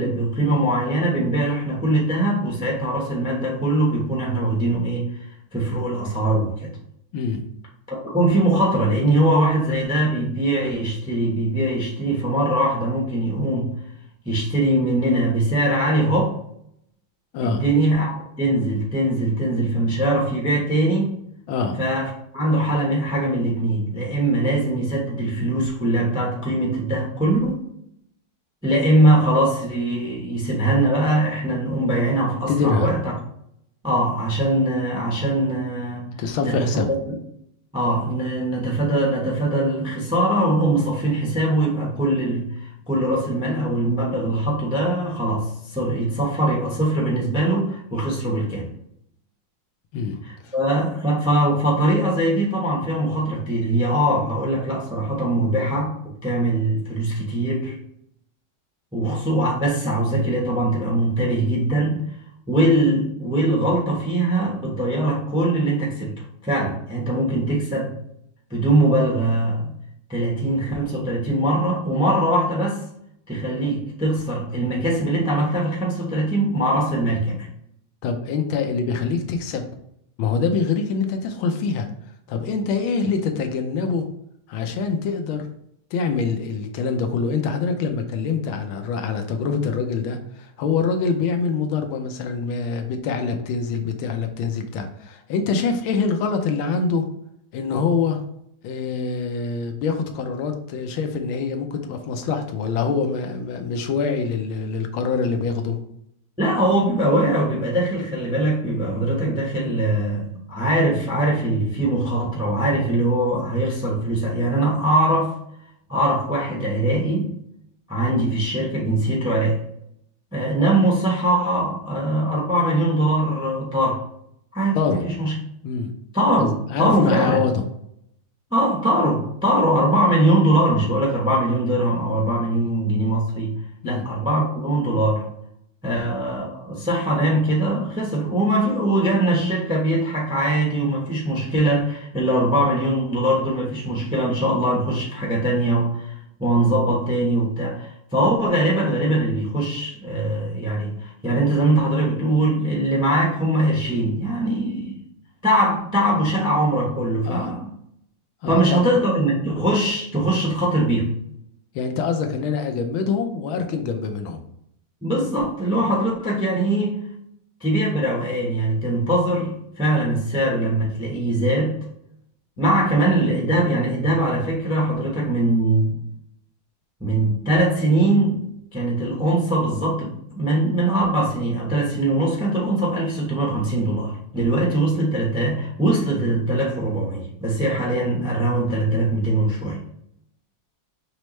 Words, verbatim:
بقيمة معينة بنبيع له احنا كل الذهب، وساعتها راس المال ده كله بيكون احنا واخدينه ايه في فروق الاسعار وكده. امم فبيكون في مخاطرة، لان هو واحد زي ده بيبيع يشتري بيبيع يشتري في مرة واحدة ممكن يقوم يشتري مننا بسعر عالي، هوب اه الدنيا قاعدة تنزل تنزل تنزل فمش هيعرف يبيع تاني. اه فعنده حالة من حاجة من الاتنين، لا إما لازم يسدد الفلوس كلها بتاعت قيمة الدهب كله، لا إما خلاص ي- يسيبها لنا بقى إحنا نقوم بايعينها في أسرع تديرها وقت. اه عشان عشان آه، تصفي حساب. نتفادى اه ن- نتفادى نتفادى الخسارة، ونقوم مصفين حسابه، ويبقى كل ال... كل رأس المال أو المبلغ اللي حطه ده خلاص ص- يتصفر، يبقى صفر بالنسبة له وخسره بالكامل. امم ف... ف... ف... فطريقة زي دي طبعا فيها مخاطرة كتير. هي اه هقول لك لا صراحة مربحة وبتعمل فلوس كتير، وخصوصا بس عاوزاك اللي هي طبعا تبقى منتبه جدا، وال... والغلطة فيها بتضيع لك كل اللي انت كسبته فعلا. يعني انت ممكن تكسب بدون مبالغة تلاتين خمسة وتلاتين مرة، ومرة واحدة بس تخليك تخسر المكاسب اللي انت عملتها في ال خمسة وتلاتين مع راس المال كمان. طب انت اللي بيخليك تكسب، ما هو ده بيغريك ان انت تدخل فيها. طب انت ايه اللي تتجنبه عشان تقدر تعمل الكلام ده كله؟ انت حضرتك لما اتكلمت على الر- على تجربة الراجل ده، هو الراجل بيعمل مضاربة مثلا، ما بتعلى بتنزل بتعلى بتنزل بتاع. انت شايف ايه الغلط اللي عنده ان هو آه، بياخد قرارات شايف ان هي ممكن تبقى في مصلحته، ولا هو ما ما- مش واعي لل- للقرار اللي بياخده؟ لا هو بيبقى واقع وبيبقى داخل، خلي بالك بيبقى حضرتك داخل آه، عارف عارف اللي فيه مخاطرة، وعارف اللي هو هيخسر فلوس. يعني أنا أعرف أعرف واحد عراقي عندي في الشركة جنسيته عراقي، آه، نمو صحة آه، أربعة مليون دولار آه، طار عادي طاروا. مفيش مشكلة. امم بس طاروا عارف طاروا انه فعلا. هيعوضه. اه طاروا طاروا أربعة مليون دولار، مش بقول لك أربعة مليون درهم او أربعة مليون جنيه مصري، لا مم. أربعة مليون دولار. آه صحة نام كده خسر، وما في وجالنا الشركة بيضحك عادي وما فيش مشكلة. ال أربعة مليون دولار دول ما فيش مشكلة، إن شاء الله هنخش في حاجة تانية و- وهنظبط تاني وبتاع. فهو غالبا غالبا اللي بيخش آه يعني يعني أنت زي ما أنت حضرتك بتقول اللي معاك هم قرشين يعني، تعب تعب وشقى عمرك كله. ف اه اه فمش يعني هتقدر انك تخش تخش تخاطر بيهم. يعني انت قصدك ان انا اجمدهم واركن جنب منهم. بالظبط، اللي هو حضرتك يعني ايه تبيع بروقان، يعني تنتظر فعلا السعر لما تلاقيه زاد. مع كمان الإدهاب، يعني الإدهاب على فكرة حضرتك من من ثلاث سنين كانت الأونصة بالظبط، من من أربع سنين أو ثلاث سنين ونص كانت الأونصة ب ألف وستمية وخمسين دولار، دلوقتي وصلت تلات آلاف، وصلت تلات آلاف وأربعمية، بس هي حاليا الراوند تلات آلاف ومئتين وشوية.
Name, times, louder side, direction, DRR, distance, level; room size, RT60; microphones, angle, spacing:
voice 1, 0.0-5.1 5.5-6.8 7.9-13.7 14.2-16.4 17.4-21.2 21.8-27.6 28.6-33.0 33.8-36.1 36.4-36.7 37.7-42.5 42.9-48.7 50.5-57.8 58.9-62.0 62.5-67.9 68.5-69.7 70.1-72.8 73.3-77.5 106.4-115.3 115.9-117.3 117.9-119.6 120.3-124.0 124.5-125.3 126.1-127.4 128.5-133.5 133.8-135.3 135.8-146.1 146.4-155.0 155.4-157.7 158.5-161.1 165.0-167.0 167.6-171.7 172.6-176.0 177.0-178.4 178.7-189.8, right 1 dB, 5° right, -3 dB, 0.5 m, -21 dB
voice 2, 7.1-7.4 17.3-17.6 21.5-21.8 32.5-32.9 36.2-36.9 49.9-50.2 50.4-50.5 78.0-79.6 80.2-81.9 82.3-84.1 84.5-85.5 85.9-97.1 97.5-98.2 98.6-105.8 124.7-125.0 125.6-125.9 126.4-127.7 133.8-134.1 135.8-136.1 157.2-157.5 158.4-158.8 161.7-164.4, left 5 dB, 85° left, 6 dB, 1.5 m, -25 dB
5.5 x 3.1 x 3.1 m, 0.74 s
omnidirectional pair, 2.2 m